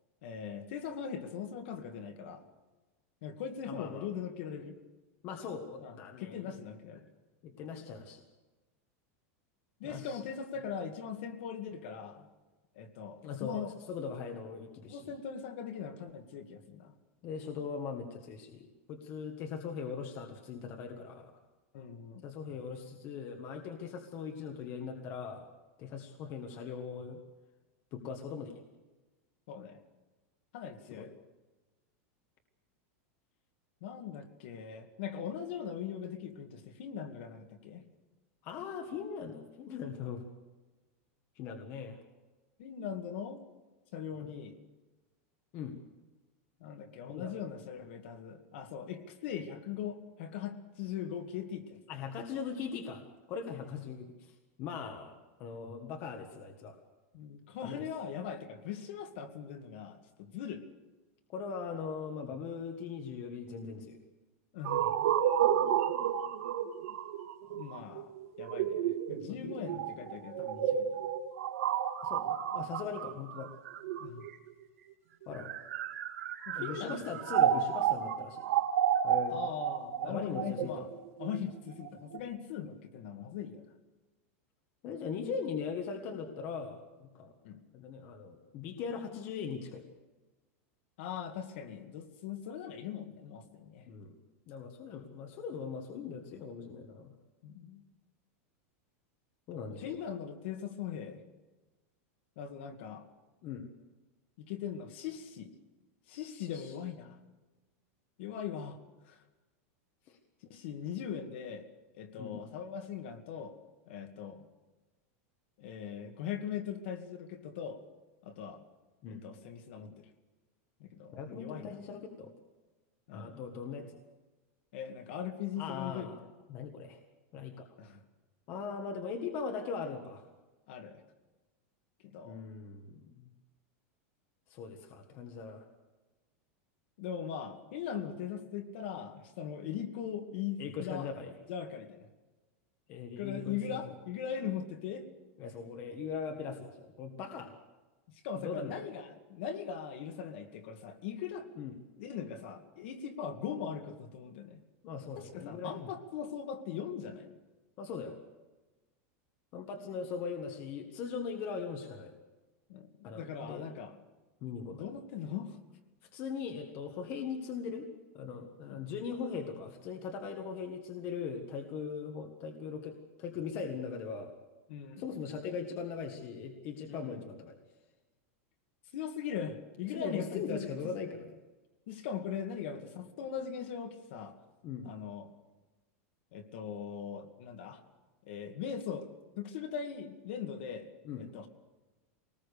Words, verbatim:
えー、生産不平ってそもそも数が出ないから、なんかこいつにほぼ無料で乗っけられる。まあそうだね。欠点なしなわけだよ。欠点なしちゃなし。で、しかも偵察だから一番先方に出るから、えっと、あそう、速度が速いのも生きるし。その戦闘に参加できるのはかなり強い気がするな。で、初動はまあめっちゃ強いし、こいつ偵察歩兵を下ろした後普通に戦えるから、うんうん、偵察歩兵を下ろしつつ、まあ相手の偵察と一の取り合いになったら、偵察歩兵の車両をぶっ壊すこともできる。そうね。かなり強い。なんだっけ、なんか同じような運用ができる国としてフィンランドが何だっけ。ああ、フィンランド、フィンランド。フィンランドね。フィンランドの車両に、うん。なんだっけ、同じような車両がいたはず。あ、そう、エックスエーひゃくご、ひゃくはちじゅうごケーティー ってやつ。あ、ひゃくはちじゅうごケーティー か。これかひゃくはちじゅうご。まあ、あの、バカです、あいつは。これはやばい。てか、ブッシュマスター積んでるのが、ちょっとずる。これは、あの、まあ、バブ ティーにじゅう より全然強い。うん。まあ、やばいね。じゅうごえんって書いてあるけど、多分にじゅうえんだな。そうあ、さすがにか、本当だ。あら。ブッシュマスターツーがブッシュマスターになったらしい。えー、ああ、あまりにも強すぎた。あまりにも強すぎた。さすがにツー乗っけてるのはまずいよな。えじゃあにじゅうえんに値上げされたんだったら、なんか、うん、あれだね、あの、ビーティーアールはちじゅうえんに近い。ああ、確かにそ。それならいるもんね、もうすでにね。うん。だからソ連、まあ、ソ連はまあそういう意味では強いのかもしれないな。そうなんでしょう。フィンランドの偵察歩兵だとなんか、うん。いけてんの、シッシ。シッシでも弱いな。弱いわ。シッシにじゅうえんで、えっと、うん、サブマシンガンと、えっと、えー、ごひゃくメートル対地ロケットと、あとは、うん、えっと、セミスナ持ってる。だけど、ごひゃくメートル対地ロケットああ、ど、どんなやつえー、なんか アールピージー ああ、何これこれはいいか。ああ、まあでも エーピー パワーだけはあるのか。ある。けど、うん。そうですかって感じだな。でもまあ、フィンランドの偵察といったら、下のエリコ・イージャーカリ。ジャーカリで。えー、これ、イグライグラ N 持ってて。いや、そう、これ、イグラがペラスでしょ。これ、バカ。しかもさ、何が、何が許されないって、これさ、イグラ N がさ、エイチピー パワーごもあることだと思うんだよね。まあそうです。確かさ、万発の相場ってよんじゃない？まあそうだよ。万発の相場よんだし、通常のイグラはよんしかない。だから、なんか、どうなってんの？普通に、えっと、歩兵に積んでるあのじゅうにん歩兵とか普通に戦える歩兵に積んでる対空対空ロケ対空ミサイルの中では、うん、そもそも射程が一番長いし エイチピー パワーも一番高い。強すぎる。いくらにステンガーしか乗らないから。しかもこれ何があるってサスと同じ現象が起きてさ、うん、あのえっとなんだ、えー、メイソ特殊部隊連動で、うん、えっと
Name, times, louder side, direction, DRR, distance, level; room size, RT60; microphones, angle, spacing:
voice 1, 0.2-2.4 3.2-4.8 5.8-7.0 9.8-12.3 12.8-13.7 14.9-16.9 21.7-22.2 29.5-29.8 30.5-31.1 33.8-37.9 42.6-43.4 43.9-44.5 46.6-51.8 57.1-60.6 64.5-64.9 67.5-68.1 68.4-71.0 74.0-74.2 76.5-77.2 79.3-80.9 81.2-83.7 87.4-87.6 91.0-93.9 97.4-97.8 99.8-101.2 102.4-103.1 104.4-105.5 106.1-107.2 108.2-108.8 109.1-109.2 110.5-111.7 111.9-113.6 113.9-114.5 115.6-117.8 118.2-118.6 119.1-120.1 120.8-121.8 123.1-123.3 124.7-126.1 127.8-128.0 130.7-131.0 132.0-132.4 137.0-141.1 141.5-142.1 143.2-145.1 148.1-151.5 152.0-154.6 155.2-157.3 162.7-164.0 164.7-165.6 168.6-168.8 174.7-175.0 176.9-177.2 178.9-180.9 181.9-184.4 184.8-185.3 186.3-187.8 188.2-189.1 189.4-190.9 191.2-191.5, left 8 dB, 50° left, 6 dB, 2.1 m, -40 dB
voice 2, 3.7-4.1 5.2-6.6 7.4-8.2 9.8-10.2 13.2-15.1 17.2-21.3 22.2-25.5 25.8-27.2 27.9-28.6 30.9-31.1 38.4-40.2 41.3-42.0 44.2-44.3 45.5-45.8 47.1-47.3 51.9-56.8 57.6-57.8 61.3-64.0 69.3-69.8 72.0-73.5 75.3-75.6 76.5-78.5 79.0-79.4 80.0-80.9 84.8-87.3 87.7-89.8 93.9-94.1 94.5-97.1 99.5-100.0 103.4-103.7 106.3-106.7 110.1-110.2 112.2-112.4 119.0-119.2 119.8-119.9 121.1-122.3 123.1-123.9 125.6-126.2 126.5-127.0 127.3-127.7 128.5-130.3 132.2-133.3 134.5-135.7 140.6-141.3 142.9-143.8 145.4-147.5 148.3-148.7 151.5-151.7 154.8-155.9 157.8-158.2 159.5-162.2 163.0-163.7 164.4-164.8 166.1-167.9 168.1-174.3 175.0-177.6 179.9-181.3 184.6-184.9 191.0-191.2, left 6 dB, 30° left, 4 dB, 1.6 m, -40 dB
sound 1, 64.7-74.5 75.2-82.2, right 10 dB, 80° right, 2.4 m, -31 dB
23.0 x 19.5 x 6.8 m, 1.2 s
supercardioid pair, 180°, 8 cm